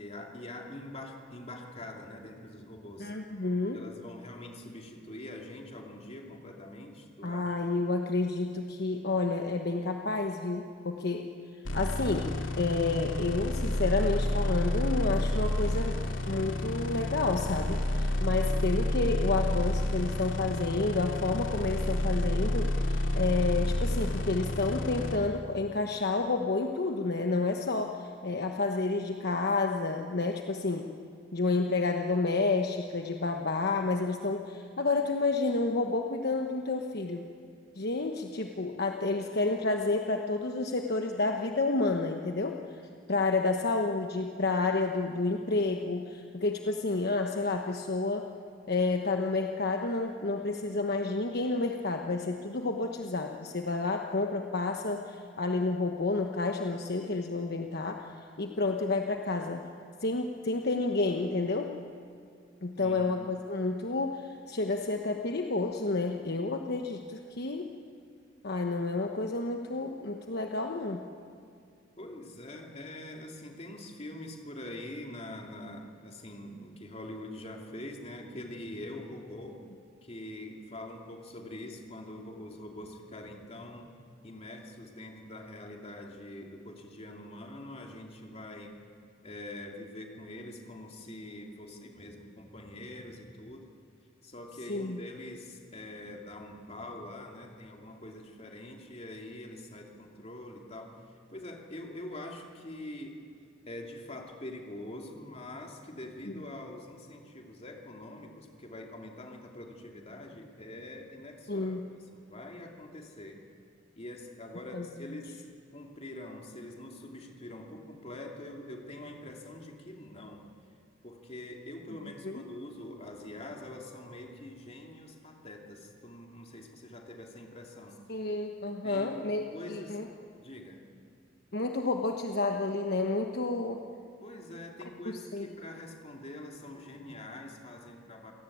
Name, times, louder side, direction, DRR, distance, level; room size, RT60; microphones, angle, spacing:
voice 1, 0.0-3.1 3.7-7.6 62.8-63.2 72.0-79.6 80.0-83.9 84.2-88.7 89.2-93.7 94.2-100.9 101.3-103.2 103.7-113.4 114.0-115.5 115.7-120.4 121.0-128.0 128.8-130.0 130.4-130.8 134.2-138.3, left 1 dB, 35° left, 1 dB, 2.9 m, -44 dB
voice 2, 3.0-3.8 7.2-11.4 11.7-15.9 16.3-30.9 31.3-37.2 37.8-42.6 43.1-48.3 48.7-58.1 58.4-59.6 60.0-61.8 62.6-67.7 68.4-71.0 94.7-95.0 111.5-111.8 114.7-114.9 122.2-122.4 128.1-130.1 131.5-133.8 135.0-135.5, left 3 dB, 55° left, 3 dB, 1.2 m, -30 dB
sound 1, 11.6-25.2, left 1 dB, 90° left, 2.5 m, -30 dB
27.5 x 18.0 x 8.7 m, 2.2 s
head